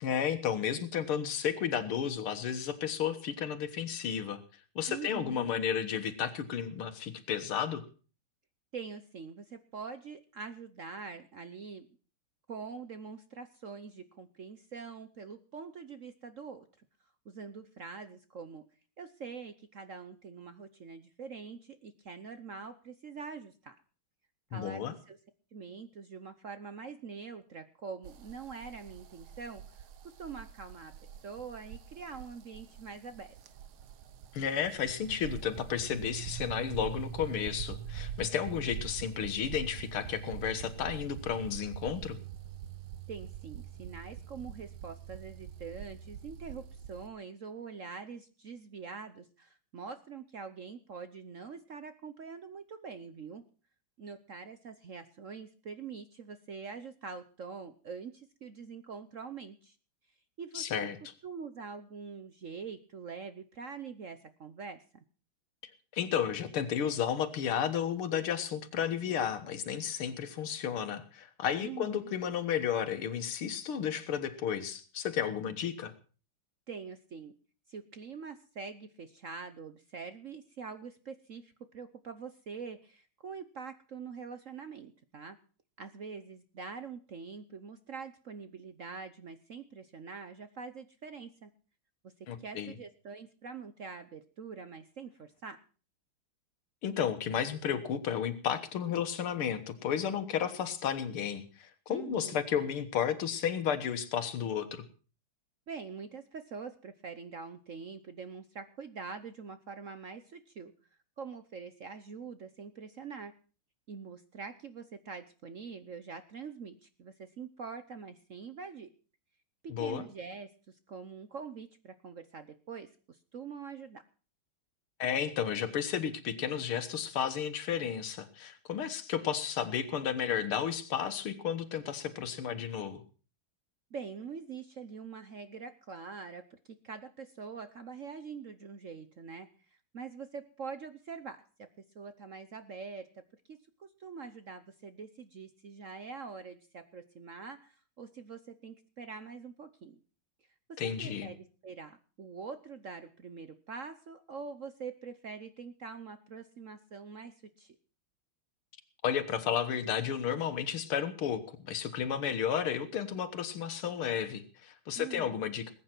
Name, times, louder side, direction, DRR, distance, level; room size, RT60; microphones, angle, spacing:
voice 1, 0.0-4.4 4.8-7.8 24.5-24.9 34.3-42.2 60.5-61.0 65.9-75.9 92.3-92.7 96.8-104.8 119.7-120.1 125.0-133.0 150.8-151.3 159.0-165.7, left 8 dB, 80° left, 10 dB, 2.3 m, -33 dB
voice 2, 4.9-5.5 8.7-11.9 12.5-16.6 17.2-18.6 19.0-23.8 24.5-25.2 25.5-30.9 31.2-33.3 43.1-53.4 54.0-59.8 60.4-60.9 61.2-65.0 71.6-72.0 76.7-77.4 77.7-85.4 85.8-91.5 92.4-95.6 101.9-102.4 105.7-110.7 111.2-113.3 113.9-118.9 119.6-124.0 133.9-139.7 139.9-141.7 141.9-143.1 143.5-150.0 150.7-157.8 164.9-165.5, right 5 dB, 60° right, 11 dB, 0.8 m, -44 dB
sound 1, 28.0-47.1, right 9 dB, 75° right, 1.8 m, -44 dB
20.0 x 9.2 x 6.0 m, 0.39 s
omnidirectional pair, 2.4 m